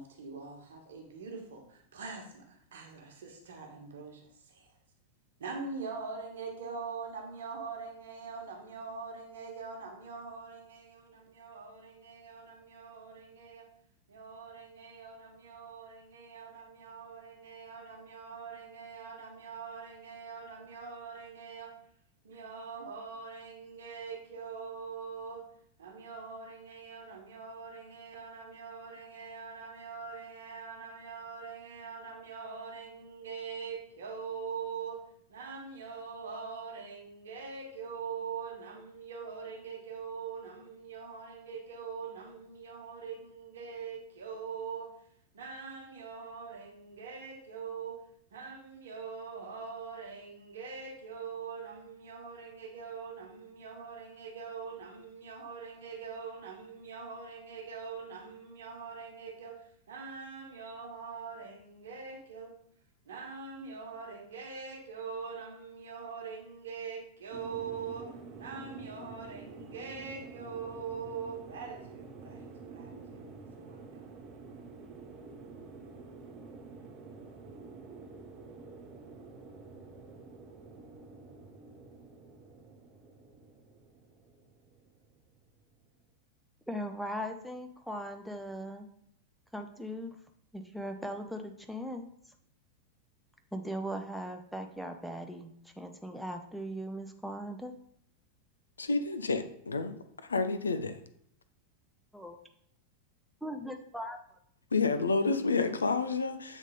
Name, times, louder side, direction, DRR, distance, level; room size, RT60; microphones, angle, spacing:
voice 1, 0.0-4.7 5.4-13.7 14.1-21.7 22.2-25.5 25.8-35.0 35.3-44.9 45.3-48.0 48.3-62.5 63.1-68.1 68.4-72.5 72.7-73.3 73.5-74.1, right 5 dB, 65° right, 1 dB, 1.3 m, -43 dB
sound 1, 67.3-85.7, right 4 dB, 30° right, 0.8 m, -49 dB
voice 2, 86.7-88.9 89.5-90.1 90.5-92.1 93.5-97.7 102.1-102.4 103.4-104.2, equal, ahead, 4 dB, 0.6 m, -39 dB
voice 3, 98.8-99.9 100.2-101.0 104.7-106.6, left 4 dB, 75° left, 10 dB, 0.5 m, -29 dB
7.1 x 3.6 x 3.8 m, 0.69 s
figure-of-eight pair, 90°, 0 cm